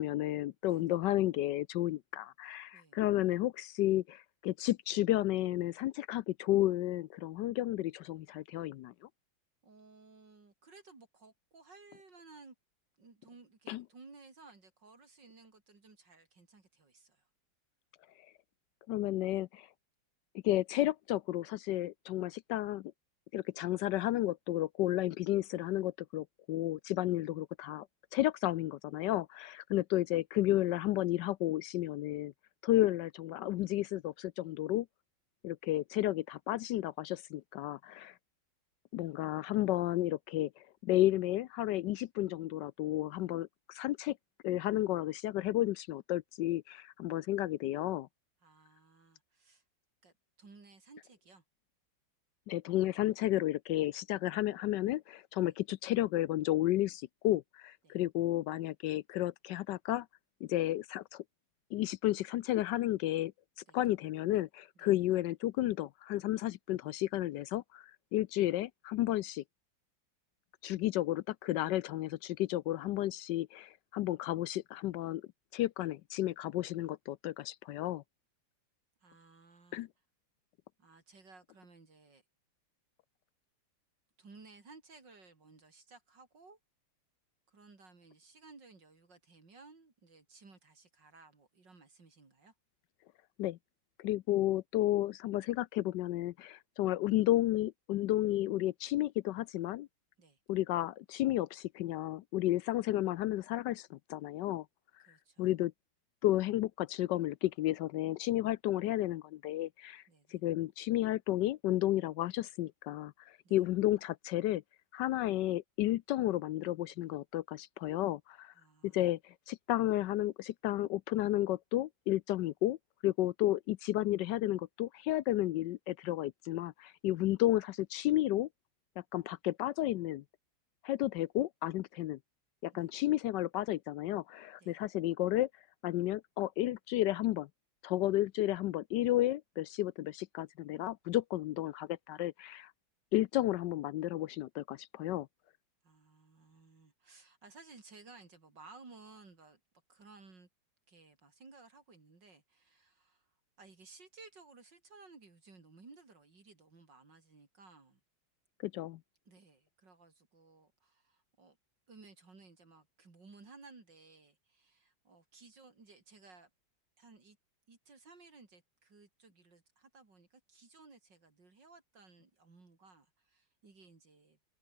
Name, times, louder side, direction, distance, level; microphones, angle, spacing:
voice 1, 0.0-8.9 13.7-13.8 18.9-19.7 20.4-22.9 23.3-27.9 28.1-32.3 32.6-34.9 35.4-38.1 38.9-44.2 44.4-48.1 52.5-60.1 60.4-61.2 61.7-63.3 63.7-69.4 70.6-75.2 75.5-78.0 79.7-79.9 93.4-93.6 94.0-99.9 100.5-104.6 105.4-105.7 106.2-110.0 110.3-113.1 113.5-114.6 114.9-118.5 118.8-122.8 123.0-128.5 129.1-130.2 130.8-132.2 132.6-135.5 135.8-137.5 137.8-142.7 143.1-145.3 158.6-159.0, left 15 dB, 75° left, 1.1 m, -32 dB
voice 2, 2.7-3.0 9.6-12.6 13.0-17.3 48.4-49.6 50.0-51.4 57.8-58.0 63.7-63.8 64.8-64.9 79.0-79.9 80.8-82.2 84.2-86.6 87.5-92.5 100.2-100.4 105.0-105.5 110.1-110.4 113.4-113.6 118.6-119.0 132.8-132.9 134.6-134.8 145.8-149.6 149.9-150.5 150.9-153.3 153.6-158.0 159.3-161.6 161.9-166.5 167.0-167.4 167.7-174.4, right 3 dB, 65° right, 4.4 m, -58 dB
omnidirectional pair, 2.1 m